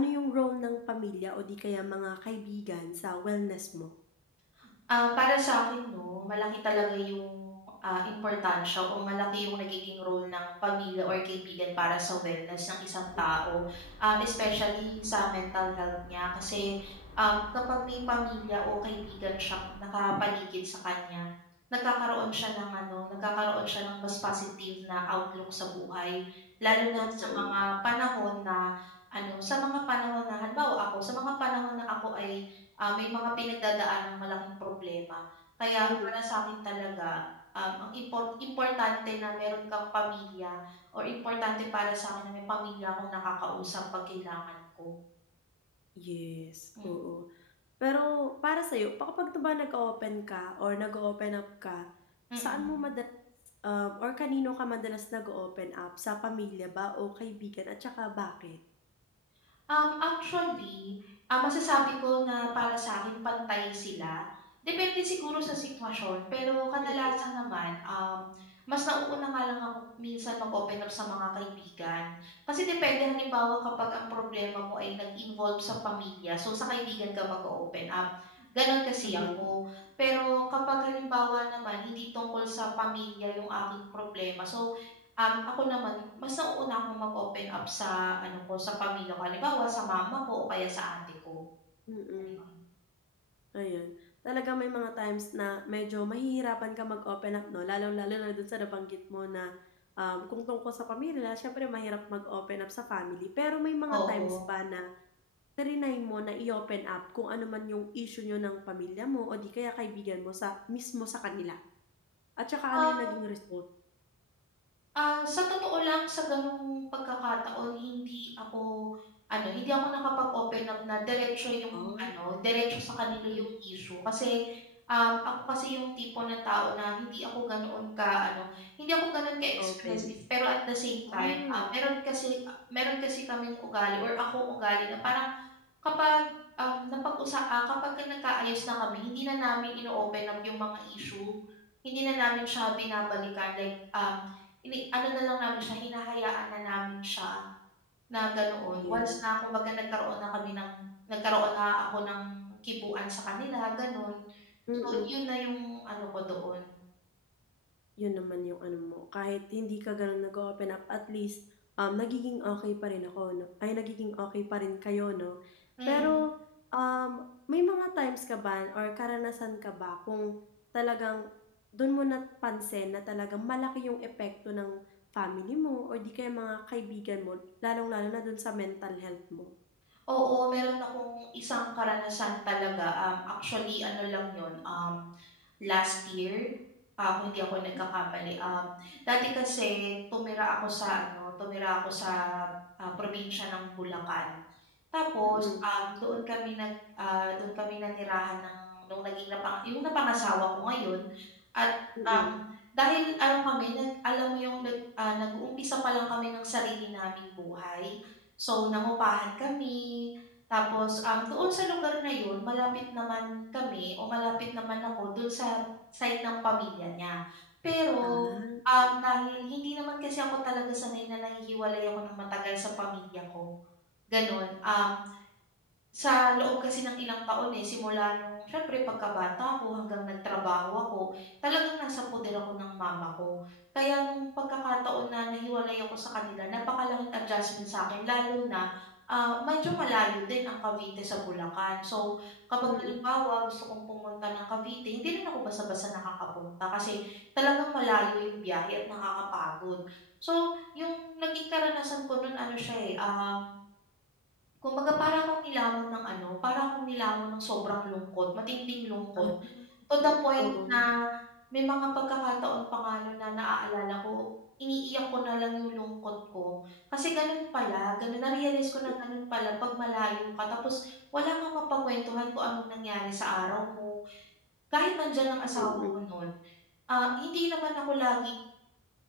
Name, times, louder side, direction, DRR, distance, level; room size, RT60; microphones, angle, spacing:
voice 1, 0.0-3.9 13.2-13.3 27.0-27.6 35.9-36.1 46.0-47.2 47.8-51.9 52.4-53.0 53.6-58.6 66.8-66.9 79.0-79.4 91.9-92.4 93.5-93.9 94.2-99.5 100.0-104.9 105.6-111.6 112.4-113.6 121.7-122.1 123.3-123.5 129.6-130.2 131.1-131.7 148.8-149.2 154.7-155.1 158.0-161.4 161.8-165.6 165.9-166.3 166.7-167.2 167.5-170.3 170.7-171.3 171.7-174.8 175.1-179.5 195.2-195.7 202.0-202.4 218.0-218.6 242.6-242.9 259.2-259.7 260.4-260.8 268.9-269.0 275.5-276.1, left 6 dB, 55° left, 7 dB, 0.3 m, -34 dB
voice 2, 4.6-21.3 21.7-35.2 35.6-37.2 37.5-40.6 40.9-45.0 46.8-46.9 52.3-52.7 59.7-60.9 61.3-64.2 64.6-68.3 68.7-69.7 70.0-78.0 78.4-79.6 80.0-84.9 85.2-91.0 91.2-91.4 92.2-92.6 103.9-104.4 112.7-113.1 114.9-118.9 119.3-124.6 124.9-132.4 132.7-135.3 135.8-141.4 141.8-143.7 143.9-144.2 144.6-147.4 148.1-150.8 151.1-154.2 154.8-156.7 165.8-166.1 180.1-185.3 185.6-186.5 187.0-192.5 192.8-194.4 194.9-196.7 197.0-201.3 201.5-201.7 202.0-202.4 202.7-208.1 208.4-210.1 210.5-215.6 215.9-218.3 218.6-223.5 224.1-225.0 225.9-233.4 233.7-253.5 254.6-259.5 259.9-261.1 261.5-264.2 264.6-274.2 274.7-276.3 276.9-278.3, equal, 5° right, -6 dB, 1.7 m, -32 dB
sound 1, 13.0-19.8, left 3 dB, 35° left, 0.7 m, -49 dB
6.6 x 3.0 x 2.6 m, 0.73 s
head